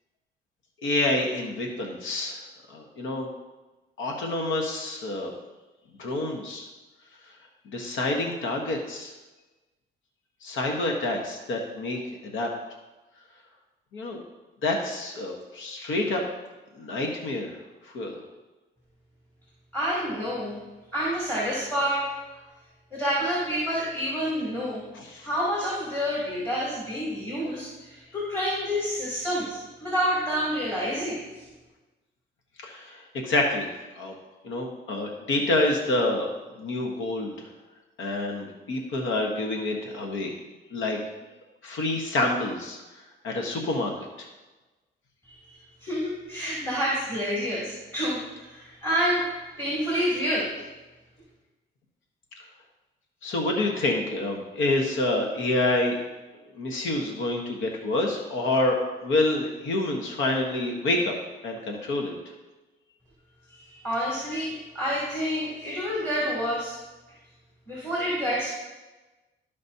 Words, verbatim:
A I in weapons, uh, you know, autonomous uh, drones deciding targets, cyber attacks that make adapt. You know, that's uh, straight up nightmare fuel. I know. And the saddest part, regular people even know how much of their data is being used to train these systems without them realizing. Exactly. Uh, you know, uh, data is the new gold, and people are giving it away like free samples at a supermarket. That's hilarious, true, and painfully real. So, what do you think? Um, is uh, A I misuse going to get worse, or will humans finally wake up and control it? Honestly, I think it will get worse before it gets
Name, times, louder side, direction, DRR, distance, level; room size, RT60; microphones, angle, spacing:
voice 1, 0.8-2.4 2.7-3.3 4.0-5.3 6.0-6.7 7.7-9.1 10.4-12.5 13.9-14.2 14.6-16.2 16.8-17.5 17.8-18.2 24.9-25.3 32.6-33.7 34.0-34.1 34.4-36.3 36.6-37.4 38.0-40.4 40.7-41.0 41.6-42.8 43.2-43.9 44.2-44.3 53.2-56.0 56.6-61.1 61.4-62.1, left 2 dB, 80° left, 1 dB, 1.3 m, -27 dB
voice 2, 19.7-20.6 20.9-22.4 22.9-24.8 25.2-31.4 45.2-49.3 49.6-50.5 63.5-66.8 67.7-68.5, equal, 15° left, -6 dB, 2.8 m, -28 dB
13.5 x 5.2 x 2.8 m, 1.2 s
cardioid pair, 90°, 20 cm